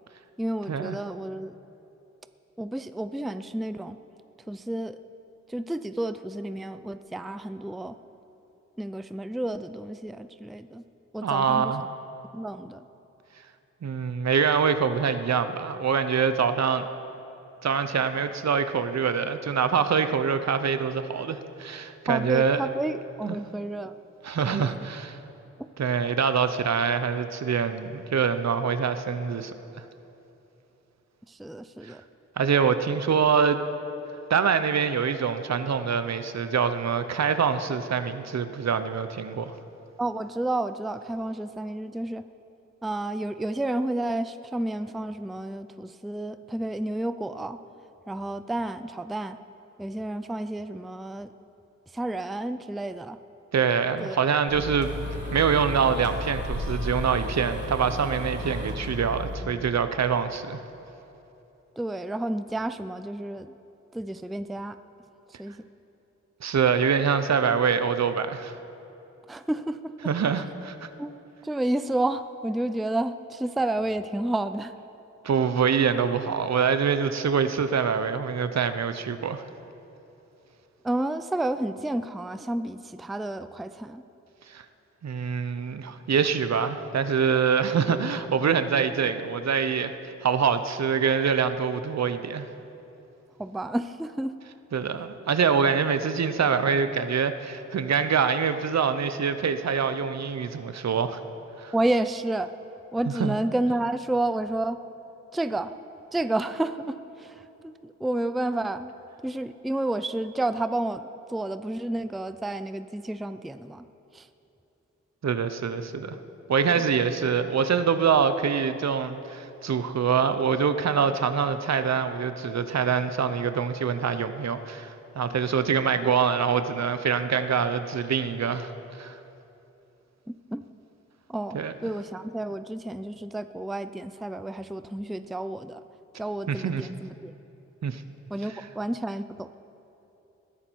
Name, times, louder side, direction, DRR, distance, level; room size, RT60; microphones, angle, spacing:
voice 1, 0.4-1.5 2.6-4.0 4.5-5.0 5.5-8.0 8.8-10.8 11.1-11.9 12.3-12.8 22.1-23.9 24.5-24.8 25.6-25.7 31.3-32.0 40.0-42.2 42.8-47.6 48.1-49.4 49.8-51.3 51.9-53.2 54.0-54.2 61.8-63.5 63.9-64.8 65.3-65.6 69.3-70.1 71.0-71.1 71.4-74.7 80.8-84.0 93.4-94.3 101.7-102.5 102.9-104.8 105.3-105.7 106.1-108.9 109.2-113.9 114.1-114.3 130.3-130.6 131.3-135.8 136.2-137.3 138.3-139.5, right 1 dB, ahead, 11 dB, 0.4 m, -30 dB
voice 2, 11.2-11.8 13.8-16.8 17.6-22.6 23.2-23.4 24.2-25.2 25.8-29.5 31.9-32.0 32.4-33.6 34.3-39.5 53.5-54.9 55.3-60.6 66.4-68.5 70.0-70.9 75.2-79.4 84.5-84.6 85.0-89.9 90.2-92.5 94.7-101.2 101.6-101.7 103.2-103.3 115.2-116.2 116.5-128.7 128.9-129.1 131.5-131.7 136.5-136.9 137.8-138.0, right 6 dB, 65° right, 10 dB, 0.7 m, -25 dB
sound 1, 54.5-59.3, left 1 dB, 35° right, 3.3 m, -33 dB
20.5 x 11.0 x 4.6 m, 3.0 s
wide cardioid pair, 95°, 30 cm